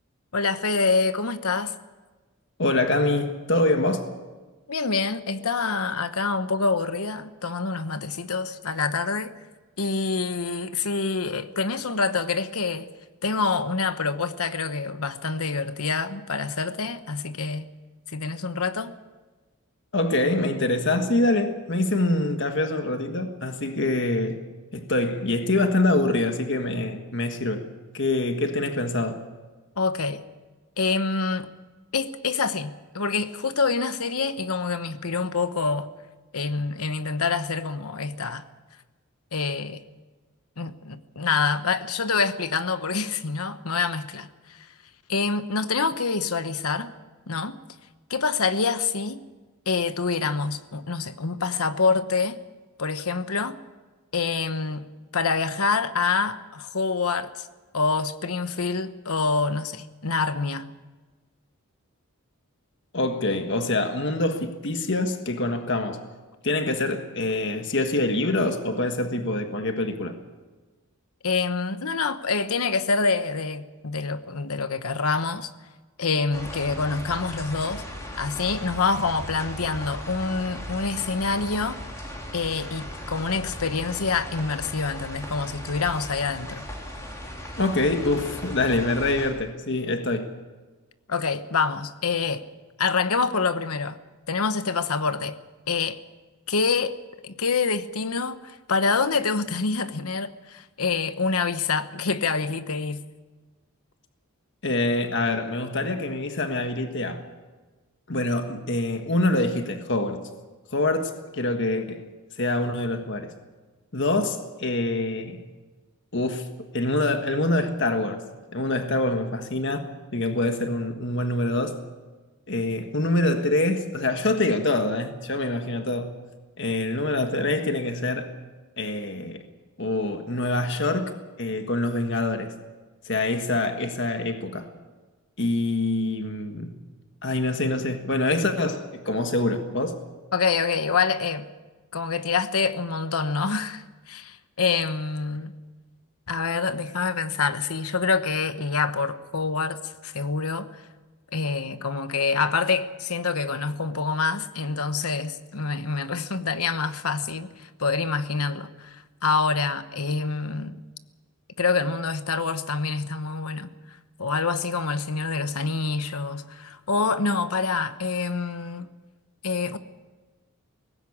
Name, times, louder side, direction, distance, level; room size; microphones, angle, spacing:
voice 1, 0.3-1.7 4.7-9.3 9.8-12.9 13.2-17.7 18.1-19.0 29.8-30.2 30.8-31.5 31.9-35.9 36.3-38.4 39.3-39.8 40.6-44.7 45.1-46.9 47.3-47.6 48.1-49.3 49.7-52.4 52.8-53.6 54.1-54.9 55.1-57.5 57.7-60.7 71.2-75.5 76.0-77.8 78.2-81.8 82.3-86.7 91.1-92.4 92.8-94.0 94.3-95.4 95.7-96.0 96.5-97.0 97.2-103.0 140.3-141.5 141.9-145.5 146.3-150.9 151.3-160.8 161.6-168.9 169.4-169.8, left 4 dB, 80° left, 1.0 m, -26 dB
voice 2, 2.6-4.1 19.9-24.4 24.7-29.2 62.9-66.0 66.4-70.2 87.6-90.3 104.6-107.2 108.1-110.2 110.7-112.0 112.4-113.3 113.9-115.4 116.1-116.5 116.7-118.2 118.5-121.8 122.5-126.1 126.6-128.3 128.8-129.4 129.8-132.5 133.0-134.7 135.4-136.7 137.2-140.0, left 2 dB, 55° left, 1.5 m, -25 dB
sound 1, 76.3-89.3, equal, 15° left, 3.2 m, -37 dB
18.5 x 16.0 x 8.6 m
head